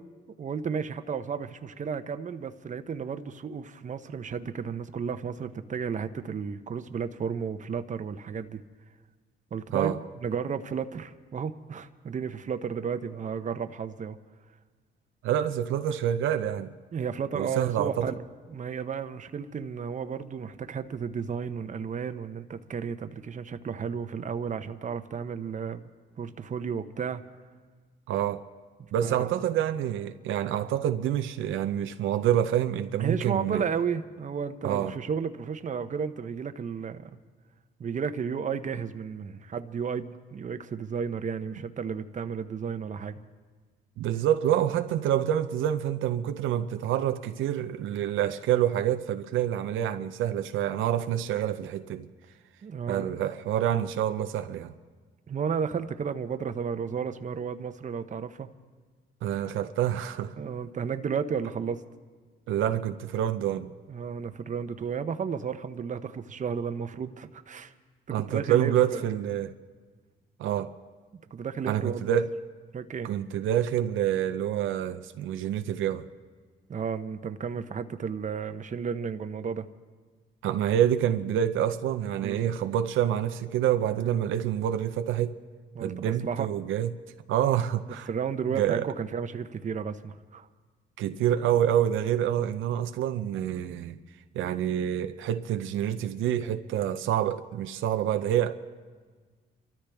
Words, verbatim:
وقلت ماشي حتى لو صعب مفيش مشكلة هكمل، بس لقيت ان برضه سوقه في مصر مش قد كده. الناس كلها في مصر بتتجه لحتة الكروس بلاتفورم وفلاتر والحاجات دي. قلت طيب اه. نجرب فلاتر واهو اديني في فلاتر دلوقتي، اجرب حظي اهو. لا بس فلاتر شغال يعني، هي فلاتر اه وسهل سوقه حلو. اعتقد. ما هي بقى مشكلتي ان هو برضه محتاج حتة الديزاين والالوان، وان انت تكريت ابلكيشن شكله حلو في الاول عشان تعرف تعمل بورتفوليو وبتاع. اه بس اعتقد يعني، يعني اعتقد دي مش يعني مش معضلة، فاهم انت هيش ممكن. معضلة قوي. هو انت في اه. شغل بروفيشنال او كده انت بيجي لك ال بيجي لك اليو اي جاهز من من حد يو اي يو اكس ديزاينر يعني، مش انت اللي بتعمل الديزاين ولا حاجة. بالظبط بقى، وحتى انت لو بتعمل ديزاين فانت من كتر ما بتتعرض كتير للاشكال وحاجات فبتلاقي العملية يعني سهلة شوية. انا اعرف ناس شغالة في الحتة دي، اه. فالحوار يعني ان شاء الله سهل يعني. ما انا دخلت كده مبادرة تبع الوزارة اسمها رواد مصر لو تعرفها. انا دخلتها. اه، انت هناك دلوقتي ولا خلصت؟ اللي انا كنت في راوند واحد. اه انا في الراوند اتنين يا بخلص اهو الحمد لله، تخلص الشهر ده المفروض. انت كنت انت داخل تلاقيك ايه دلوقتي في في ال اه. انت كنت داخل ايه انا في كنت رواد مصر؟ دا تراك ايه؟ كنت داخل آه، اللي هو اسمه جينيريتيف اي اي. اه انت مكمل في حتة الماشين ليرنينج والموضوع ده. ما هي دي كانت بدايتي اصلا يعني، ايه مم. خبطت شويه مع نفسي كده، وبعدين لما لقيت المبادره دي فتحت قلت قدمت مصلحة. وجات اه. بس الراوند الأولى بتاعتكم كان جا- فيها مشاكل كتيرة بسمع. كتير قوي قوي، ده غير اه ان انا اصلا آه، يعني حته الجينيريتيف دي حته صعبه، مش صعبه بقى، ده هي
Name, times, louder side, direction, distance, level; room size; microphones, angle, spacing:
voice 1, 0.4-8.6 9.5-14.2 16.9-18.1 18.5-25.9 26.2-27.2 29.0-29.3 33.0-37.2 37.8-43.1 52.6-53.1 55.3-58.5 60.4-61.8 63.9-67.7 68.2-69.0 71.3-72.2 72.7-73.1 76.7-79.7 82.2-82.5 85.7-86.5 87.9-90.5, right 6 dB, 40° right, 0.8 m, -33 dB
voice 2, 15.2-16.7 17.3-18.1 28.1-28.4 28.9-33.7 34.6-34.9 44.0-52.1 52.9-54.7 59.2-60.3 62.5-63.7 68.1-69.5 70.4-70.7 71.7-72.4 73.0-76.0 80.4-85.4 85.8-86.9 87.3-88.1 88.6-88.9 91.0-94.0 94.3-98.5, right 10 dB, 80° right, 0.6 m, -27 dB
28.5 x 13.5 x 3.5 m
cardioid pair, 90°, 20 cm